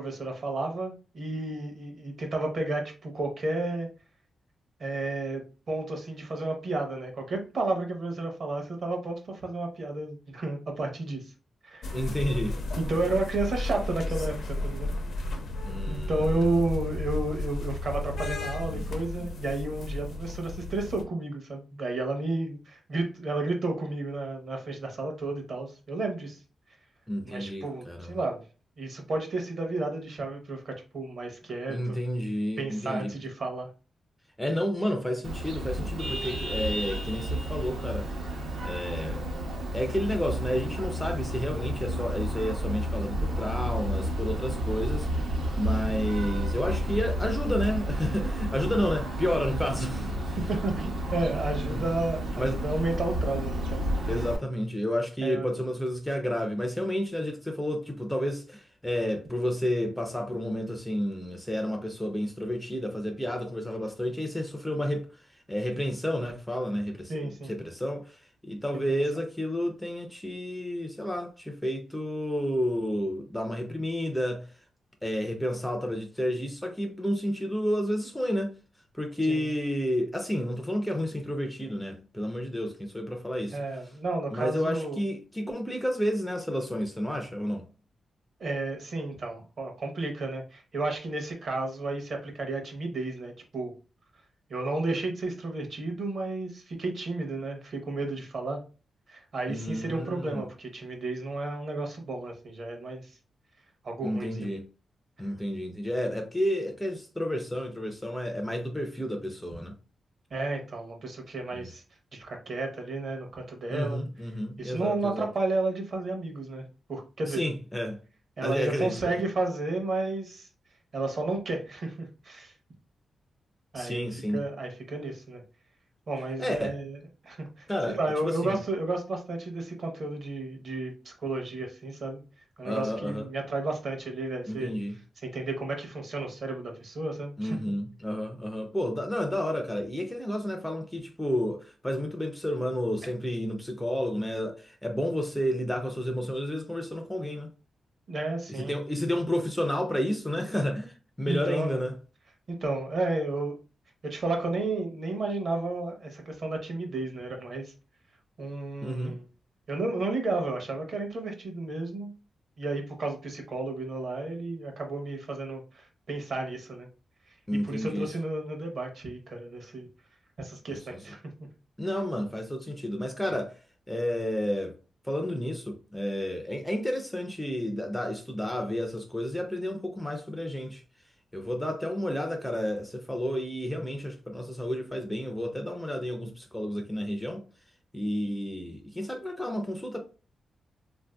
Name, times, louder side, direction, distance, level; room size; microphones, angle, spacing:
voice 1, 0.0-3.9 4.8-5.4 5.7-11.3 11.6-12.0 12.8-14.9 15.9-26.4 27.2-28.4 28.8-32.0 32.6-33.7 50.5-53.9 55.2-55.6 67.1-67.5 68.9-69.0 79.3-79.5 83.5-85.0 88.4-93.7 94.5-98.6 99.1-103.0 103.8-104.5 110.3-111.8 112.1-114.0 114.6-116.6 116.9-117.4 118.4-120.5 120.9-122.5 123.7-124.1 124.3-125.4 126.1-127.0 127.2-132.2 132.6-134.7 135.2-137.6 148.1-148.8 151.3-151.8 152.5-153.6 154.0-157.7 158.4-159.2 159.7-162.1 162.6-166.9 167.6-169.9 170.4-171.2, right 2 dB, 50° right, 0.8 m, -32 dB
A walk through Toronto's Koreantown, 11.8-21.0, left 2 dB, 60° left, 0.5 m, -33 dB
voice 2, 11.9-12.6 15.6-16.6 27.1-28.2 31.7-33.1 34.4-38.1 38.6-39.3 39.7-45.1 45.5-50.4 51.7-51.9 52.4-52.6 54.1-65.1 65.5-68.2 68.5-74.5 75.0-78.5 78.9-83.8 84.3-87.6 99.5-100.4 104.0-104.6 105.2-109.7 111.5-111.7 113.7-115.3 117.3-118.0 118.4-119.2 123.7-124.5 126.4-126.7 127.7-128.0 128.2-128.6 132.6-133.3 134.5-135.0 137.4-147.5 148.5-151.9 158.8-159.2 167.5-168.1 170.7-171.1 171.8-173.5 173.9-174.7 175.0-180.8 181.3-187.4 187.9-190.0, equal, 5° left, 0.4 m, -31 dB
Vehicle horn car horn honking, 35.2-54.4, equal, 80° right, 0.8 m, -31 dB
3.5 x 2.5 x 2.2 m
wide cardioid pair, 150°, 0 cm